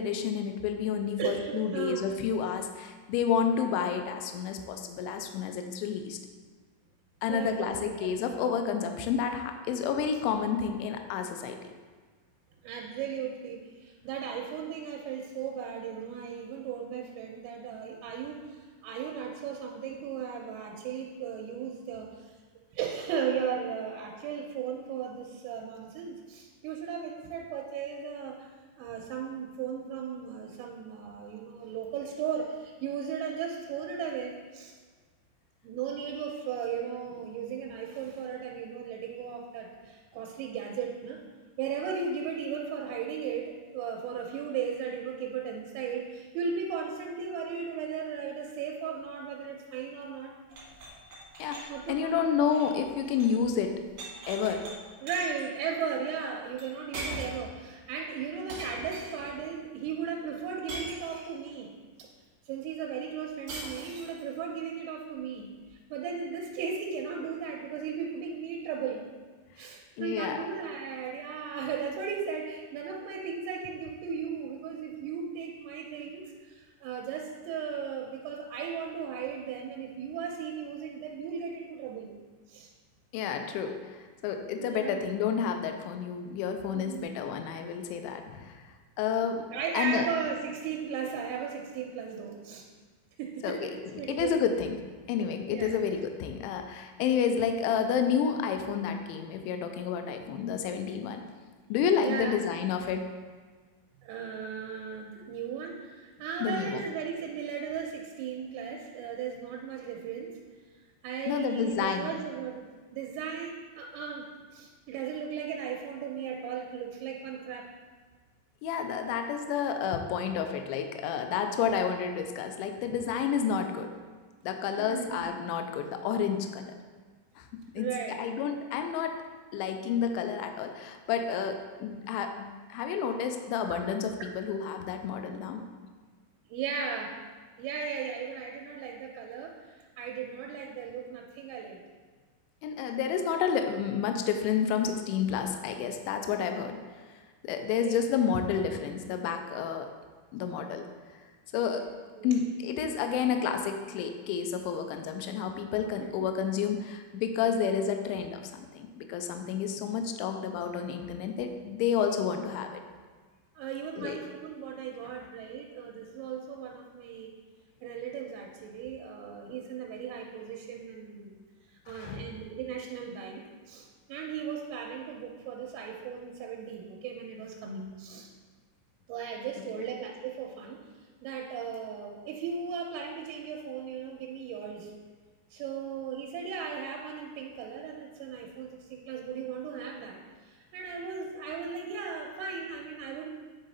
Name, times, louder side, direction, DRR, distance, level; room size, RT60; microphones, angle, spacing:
voice 1, 0.0-6.2 7.2-11.7 51.4-53.8 54.3-54.7 69.6-69.7 70.0-70.5 83.1-88.6 89.0-89.5 89.7-90.1 93.4-93.7 94.1-94.8 95.1-101.2 101.7-103.1 106.4-106.8 111.3-112.1 118.6-123.9 124.4-126.7 127.4-129.2 129.5-135.6 142.6-146.8 147.4-149.9 150.3-150.8 151.5-151.8 152.2-158.4 158.7-162.8 164.0-164.2 171.9-172.2 179.7-179.9, left 7 dB, 85° left, 6 dB, 2.7 m, -30 dB
voice 2, 1.2-2.1 7.3-8.2 12.6-22.3 22.7-28.5 28.8-34.8 35.6-41.2 41.6-50.3 51.7-52.2 55.0-61.7 62.0-62.1 62.5-69.1 69.6-82.1 82.5-82.7 84.5-85.1 86.7-87.1 89.0-92.7 93.2-93.7 94.0-94.4 95.5-95.8 102.0-102.4 104.0-110.4 111.0-112.7 112.9-117.7 124.7-125.3 127.8-128.2 136.5-137.1 137.6-139.6 140.0-141.8 147.8-148.0 151.5-151.9 152.2-152.3 156.2-156.3 163.5-167.3 167.8-171.4 171.9-178.3 179.1-180.8 181.2-184.9 185.5-193.3, right 7 dB, 85° right, -1 dB, 3.3 m, -36 dB
sound 1, 50.5-53.4 53.7-54.7 55.1-55.5 56.6-56.7 56.9-57.5 58.5-59.4 60.7-61.5 63.5-64.2, right 2 dB, 65° right, 1.5 m, -41 dB
9.9 x 4.1 x 4.1 m, 1.5 s
omnidirectional pair, 5.8 m